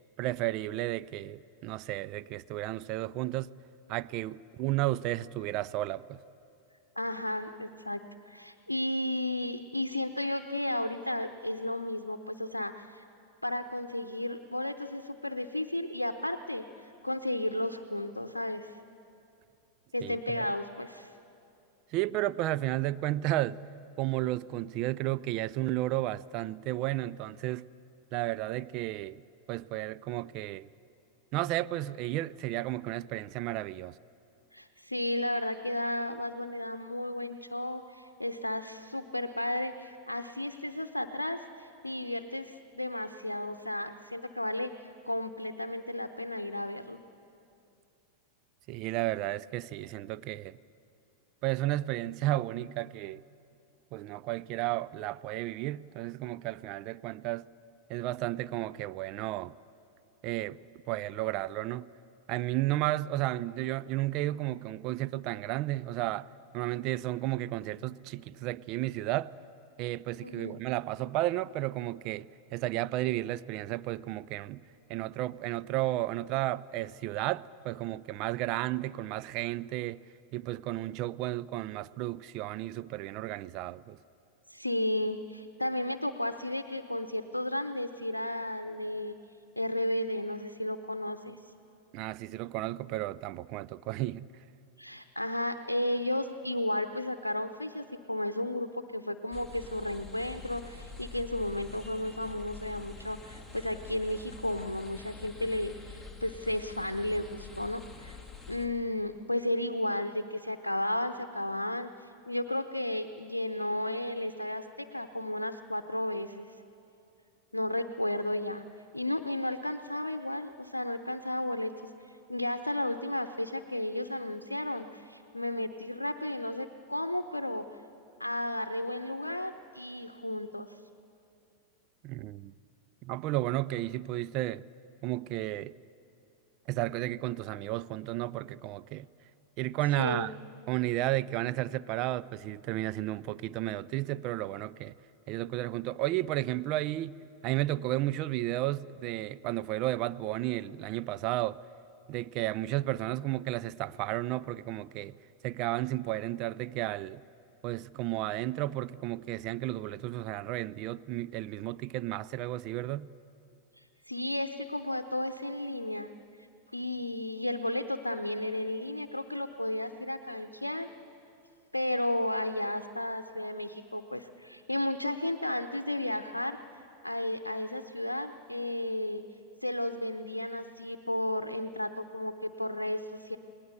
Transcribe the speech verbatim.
preferible de que, no sé, de que estuvieran ustedes dos juntos a que una de ustedes estuviera sola, pues. Ajá, total. Y, y siento yo que ahorita es lo mismo, pues, o sea, para conseguir boletos es súper difícil y aparte conseguir los puntos, ¿sabes? Es Sí, pero, delegado, pues. sí, pero pues al final de cuentas, como los consigues, creo que ya es un logro bastante bueno. Entonces, la verdad de que, pues poder como que, no sé, pues ir sería como que una experiencia maravillosa. Sí, la verdad queda, o sea, se da muy buen show, está súper padre. Así estés hasta atrás, te diviertes demasiado, o sea, siento que vale completamente la pena ir a verlo. Sí, la verdad es que sí, siento que pues es una experiencia única que pues no cualquiera la puede vivir, entonces como que al final de cuentas es bastante como que bueno eh, poder lograrlo, ¿no? A mí nomás, o sea, yo, yo nunca he ido como que a un concierto tan grande, o sea, normalmente son como que conciertos chiquitos aquí en mi ciudad, eh, pues sí que igual me la paso padre, ¿no? Pero como que estaría padre vivir la experiencia pues como que en, en otro, en otro, en otra eh, ciudad, pues como que más grande, con más gente y pues con un show pues, con más producción y súper bien organizado, pues. Sí, también me tocó así de que conciertos grandes, ir al de R B D, no sé si lo conoces. Ah, sí, sí lo conozco, pero tampoco me tocó ir. Ajá, ellos igual pues sacaron pues así como ese grupo que fue como que su reemplazo y que según esto fue nuevamente la misma, pues aquí en México, o sea, mucha gente pues es fan de ellos, ¿no? Mm, pues era igual, de que se acababa, se acababan. Yo creo que llenó el Estadio Azteca como unas cuatro veces, no recuerdo ya. Y no, y no alcanzaba igual, o sea, no alcanzaba boletos. Ya hasta la última fecha que ellos anunciaron, me metí rápido, no sé cómo, pero agarré el lugar y puntos. Mm. Ah, pues lo bueno que ahí sí pudiste como que estar de que con tus amigos juntos, ¿no? Porque como que ir con Sí. la, con la idea de que van a estar separados, pues sí termina siendo un poquito medio triste, pero lo bueno que ellos tocó estar juntos. Oye, y por ejemplo, ahí a mí me tocó ver muchos videos de cuando fue lo de Bad Bunny el año pasado, de que a muchas personas como que las estafaron, ¿no? Porque como que se quedaban sin poder entrar de que al pues como adentro, porque como que decían que los boletos los habían revendido mi- el mismo Ticketmaster, algo así, ¿verdad? Sí, ese como todo es en línea. Y, y el boleto también era en línea, creo que lo podías ir a canjear, pero allá hasta la Ciudad de México, pues. Y mucha gente antes de viajar a, a esa ciudad eh, se los vendían así por el trato como que por redes sociales.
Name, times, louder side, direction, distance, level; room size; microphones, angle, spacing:
voice 1, 0.2-3.5 3.9-6.2 20.0-20.5 21.9-23.6 24.0-27.6 28.1-29.2 29.5-30.7 31.3-34.0 48.7-50.6 51.4-53.2 53.9-57.5 57.9-59.5 60.2-60.6 60.9-61.9 62.3-66.3 66.5-69.3 69.8-74.6 74.9-80.0 80.3-84.0 91.9-94.3 132.0-132.5 133.0-134.6 135.0-135.7 136.7-139.1 139.6-140.4 140.7-144.9 145.3-151.6 152.1-155.2 155.4-157.2 157.6-163.1, right 16 dB, 40° right, 0.5 m, -33 dB
voice 2, 7.0-13.0 13.4-18.8 19.9-21.1 34.5-47.0 70.2-70.5 84.5-89.2 89.6-91.4 94.8-108.2 108.5-116.5 117.5-118.6 118.9-121.7 122.0-127.6 128.2-130.8 140.0-140.3 163.8-166.1 166.7-170.9 171.7-176.6 177.0-179.2 179.6-183.4, left 1 dB, 85° left, 0.7 m, -33 dB
sound 1, 99.3-108.7, left 4 dB, ahead, 2.5 m, -47 dB
29.0 x 19.5 x 6.9 m
figure-of-eight pair, 90°, 0 cm